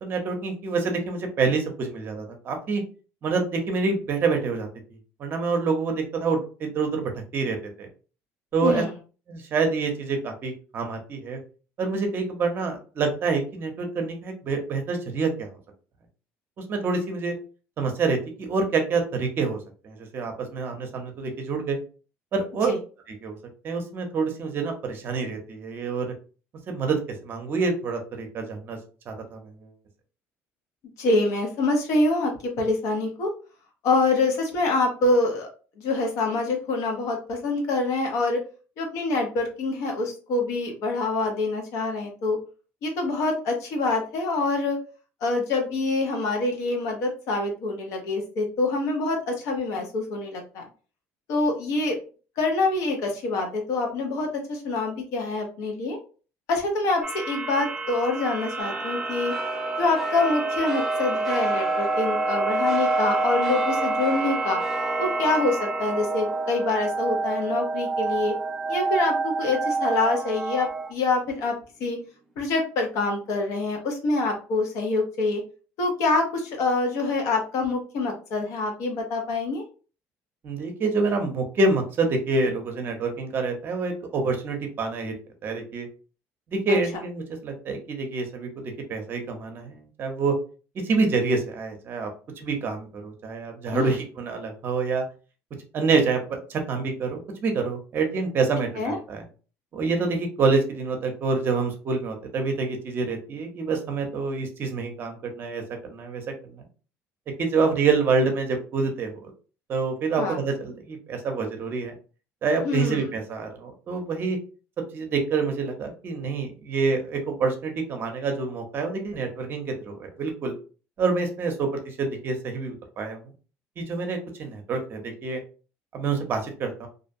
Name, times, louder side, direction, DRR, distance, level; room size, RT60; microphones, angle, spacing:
voice 1, 0.0-2.8 3.2-4.7 5.2-7.9 8.5-8.8 9.3-11.4 11.8-15.5 16.7-17.3 17.8-19.6 19.8-21.8 22.3-22.7 23.2-23.4 23.6-26.1 26.7-28.8 29.1-29.7 80.4-85.1 85.4-85.9 86.5-88.5 88.9-90.3 90.8-92.1 92.4-95.0 95.7-99.2 99.7-105.6 105.9-106.2 106.5-106.6 107.4-109.3 109.7-111.9 112.4-114.4 114.9-120.5 121.0-123.2 123.8-125.4 125.9-126.9, right 4 dB, 45° right, 4 dB, 0.7 m, -27 dB
voice 2, 31.0-32.3 32.6-33.3 33.8-35.5 35.8-38.4 38.8-42.4 42.8-44.8 45.2-50.7 51.3-52.0 52.4-56.0 56.5-59.3 59.8-64.6 65.0-68.3 68.7-71.5 71.8-72.0 72.4-75.4 75.8-79.6 93.7-93.9 98.8-99.0 110.2-110.4 112.6-113.0, left 3 dB, 70° left, 2 dB, 0.9 m, -25 dB
sound 1, 57.0-70.9, right 3 dB, 20° right, 0.3 m, -28 dB
sound 2, 58.6-69.4 69.8-69.9, right 2 dB, ahead, 0.8 m, -32 dB
2.5 x 2.1 x 2.6 m, 0.37 s
cardioid pair, 125°, 5 cm